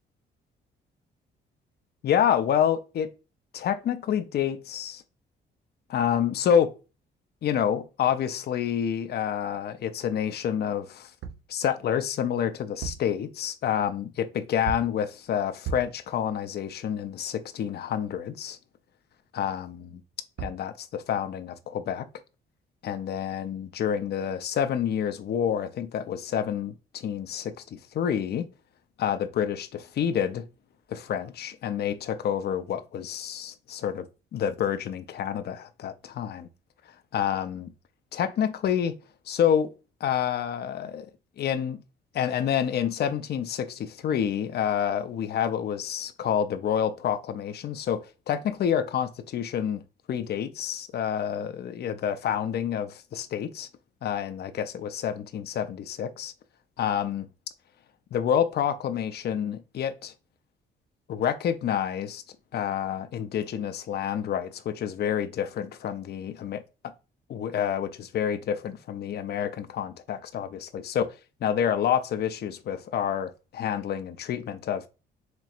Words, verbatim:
Yeah, well, it technically dates. Um, so, you know, obviously, uh, it's a nation of settlers similar to the States. Um, it began with uh, French colonization in the sixteen hundreds, um, and that's the founding of Quebec. And then during the Seven Years' War, I think that was seventeen sixty-three, uh, the British defeated the French and they took over what was sort of the burgeoning Canada at that time. Um, technically, so uh, in and and then in seventeen sixty-three, uh, we have what was called the Royal Proclamation. So technically, our Constitution predates uh, yeah, the founding of the states, uh, and I guess it was seventeen seventy-six. Um, the Royal Proclamation, it recognized uh, indigenous land rights, which is very different from the uh, uh, which is very different from the American context, obviously. So now there are lots of issues with our handling and treatment of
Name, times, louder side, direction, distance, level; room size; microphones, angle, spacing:
voice 1, 2.0-3.1 3.5-5.0 5.9-6.7 7.4-11.1 11.5-18.6 19.3-20.0 20.4-22.1 22.8-28.5 29.0-30.5 30.9-34.1 34.3-36.5 37.1-37.7 38.1-38.9 39.3-39.7 40.0-41.1 41.4-41.8 42.1-53.7 54.0-56.3 56.8-57.3 58.1-60.1 61.1-62.2 62.5-66.6 67.3-74.9, left 9 dB, 55° left, 0.5 m, -28 dB
sound 1, 11.0-11.5 12.6-13.2 14.6-15.0 15.6-16.1 20.1-20.2 20.4-20.7, right 6 dB, 75° right, 0.6 m, -36 dB
4.4 x 3.0 x 2.4 m
cardioid pair, 90°, 20 cm